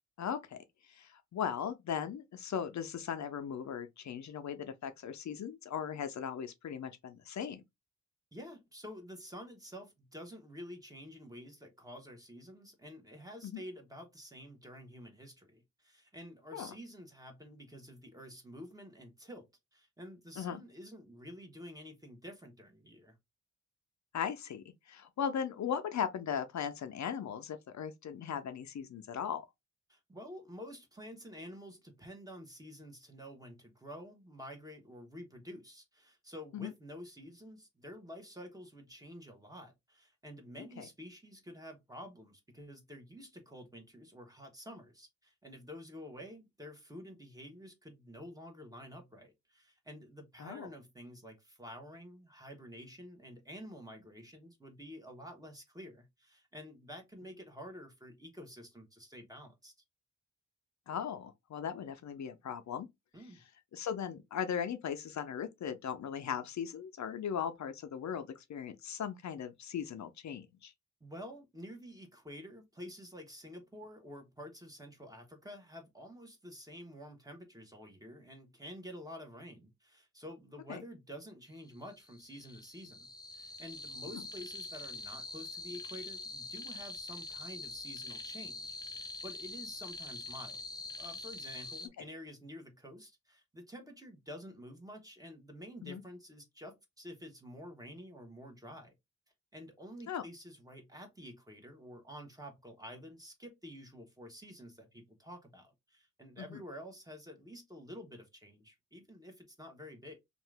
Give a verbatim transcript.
Okay. Well, then, so does the sun ever move or change in a way that affects our seasons, or has it always pretty much been the same? Yeah, so the sun itself doesn't really change in ways that cause our seasons, and it has Mhm. stayed about the same during human history. And our Huh. seasons happen because of the Earth's movement and tilt, and the Uh-huh. sun isn't really doing anything different during the year. I see. Well, then, what would happen to plants and animals if the Earth didn't have any seasons at all? Well, most plants and animals depend on seasons to know when to grow, migrate, or reproduce. So, Hmm. with no seasons, their life cycles would change a lot. And many Okay. species could have problems because they're used to cold winters or hot summers. And if those go away, their food and behaviors could no longer line up right. And the pattern Oh, of things like flowering, hibernation, and animal migrations would be a lot less clear. And that could make it harder for ecosystems to stay balanced. oh, well, that would definitely be a problem. Mm. So then, are there any places on Earth that don't really have seasons, or do all parts of the world experience some kind of seasonal change? Well, near the equator, places like Singapore or parts of Central Africa have almost the same warm temperatures all year and can get a lot of rain. So the Okay. weather doesn't change much from season to season. And most places that are not close to the equator do have some kind of seasonal change, but it is sometimes mild. Uh, for example, in Okay. areas near the coast, the temperature doesn't move much, and the main Hmm. difference is just if it's more rainy or more dry. And only Oh, places right at the equator or on tropical islands skip the usual four seasons that people talk about. And hmm, everywhere else has at least a little bit of change, even if it's not very big.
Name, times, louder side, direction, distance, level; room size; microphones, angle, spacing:
voice 1, 0.2-0.6 0.9-7.6 13.4-13.6 16.5-16.7 20.4-20.6 24.1-29.4 36.5-36.7 40.8-40.9 50.4-50.7 60.9-62.9 63.7-70.7 80.7-80.8 84.1-84.2 95.8-96.0 100.1-100.2 106.4-106.6, left 8 dB, 75° left, 0.5 m, -38 dB
voice 2, 8.3-23.2 29.9-59.7 63.1-63.4 71.0-90.6 91.0-98.9 99.5-110.1, equal, 10° right, 1.2 m, -49 dB
sound 1, 81.8-91.9, left 3 dB, 15° left, 0.3 m, -44 dB
2.8 x 2.5 x 3.4 m
cardioid pair, 80°, 29 cm